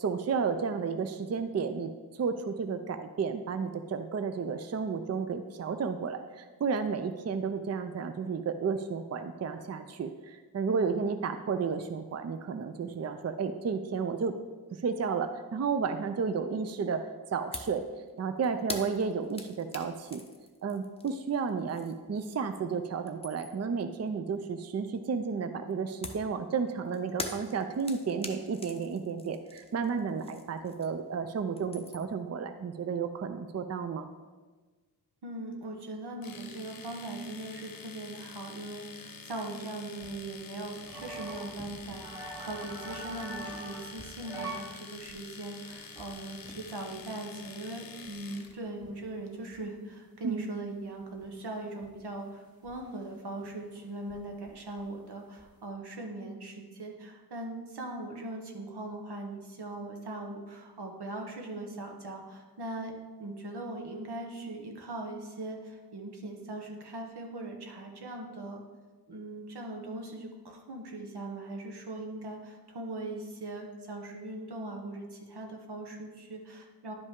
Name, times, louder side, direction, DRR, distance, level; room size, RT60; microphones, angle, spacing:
voice 1, 0.0-1.9 2.2-14.4 14.8-17.9 18.2-20.2 20.6-34.1 50.2-50.5, right 5 dB, 40° right, 9 dB, 0.4 m, -32 dB
sound 1, 17.5-17.8 18.1-22.6 22.9-23.7 26.0-31.1 31.4-32.2, left 2 dB, 15° left, 0.7 m, -43 dB
voice 2, 35.2-62.9 63.2-68.6 69.1-76.9, right 2 dB, 90° right, 2 dB, 1.2 m, -40 dB
Domestic sounds home sounds, 36.2-48.6, left 5 dB, 60° left, 0.7 m, -48 dB
sound 2, 40.0-44.7 45.1-45.2 45.7-47.1 47.5-47.6 48.0-48.1 48.4-49.9 50.4-50.5 50.7-51.2 51.8-52.0 52.6-52.7 53.1-54.2 54.5-54.8 55.1-55.6, right 2 dB, 10° right, 2.3 m, -43 dB
10.5 x 5.3 x 3.6 m, 1.3 s
wide cardioid pair, 100°, 39 cm